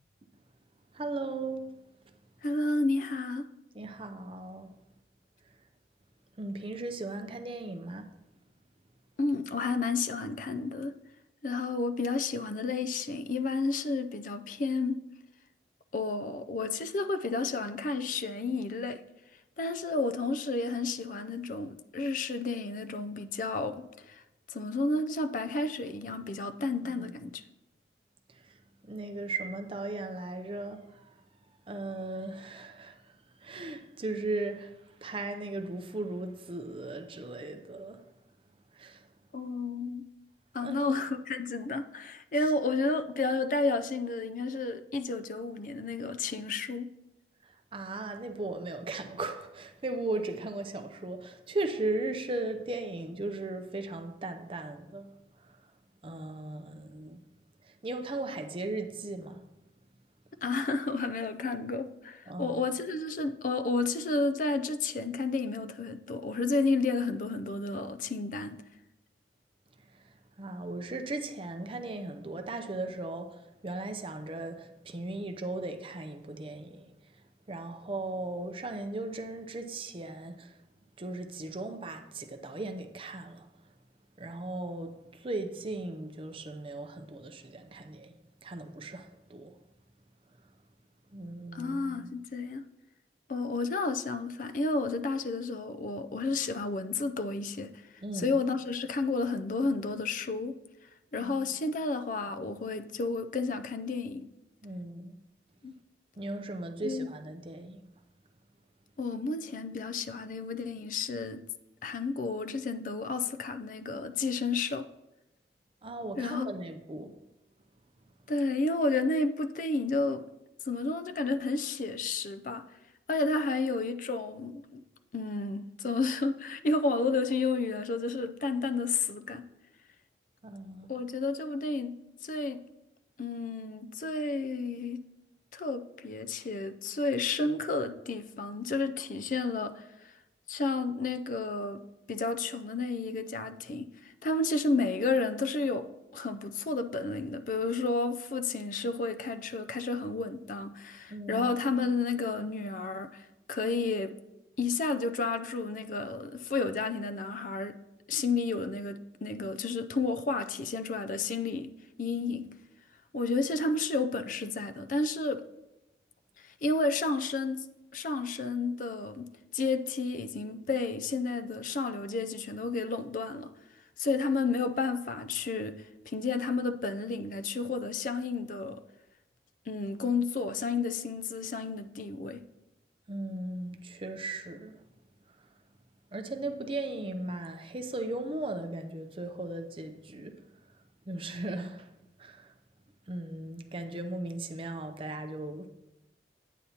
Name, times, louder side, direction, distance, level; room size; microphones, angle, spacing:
voice 1, 0.9-1.8 3.7-4.7 6.4-8.1 28.3-31.2 31.7-38.1 38.7-39.1 40.6-40.9 47.4-55.1 55.4-55.7 56.0-57.2 57.6-59.5 62.3-62.6 69.9-80.6 81.0-83.7 84.2-89.6 91.1-92.1 98.0-98.4 101.1-101.3 104.6-105.2 106.2-107.9 115.8-117.2 130.4-130.9 151.1-151.5 183.1-184.8 185.3-185.5 186.1-190.5 191.1-191.9 192.2-192.5 193.1-195.7, right 2 dB, 30° right, 0.5 m, -37 dB
voice 2, 2.4-3.5 9.2-11.0 11.4-15.0 15.9-19.0 19.6-23.8 24.1-24.2 24.5-27.4 39.3-40.0 40.5-46.9 60.4-68.6 91.5-92.6 93.3-97.7 98.1-100.6 101.1-104.3 105.6-105.8 106.8-107.1 109.0-111.4 111.8-114.9 116.2-116.5 118.3-120.2 120.6-122.6 123.1-124.8 125.1-129.4 130.9-131.9 132.2-132.6 133.2-135.0 135.5-140.1 140.5-141.8 142.1-143.9 144.2-145.9 146.1-154.1 154.6-157.8 158.1-161.7 162.0-162.4 163.1-165.4 166.4-167.7 167.9-169.3 169.5-173.5 174.0-175.8 176.1-178.8 179.7-182.4, left 3 dB, 45° left, 0.4 m, -31 dB
9.0 x 8.3 x 2.8 m
head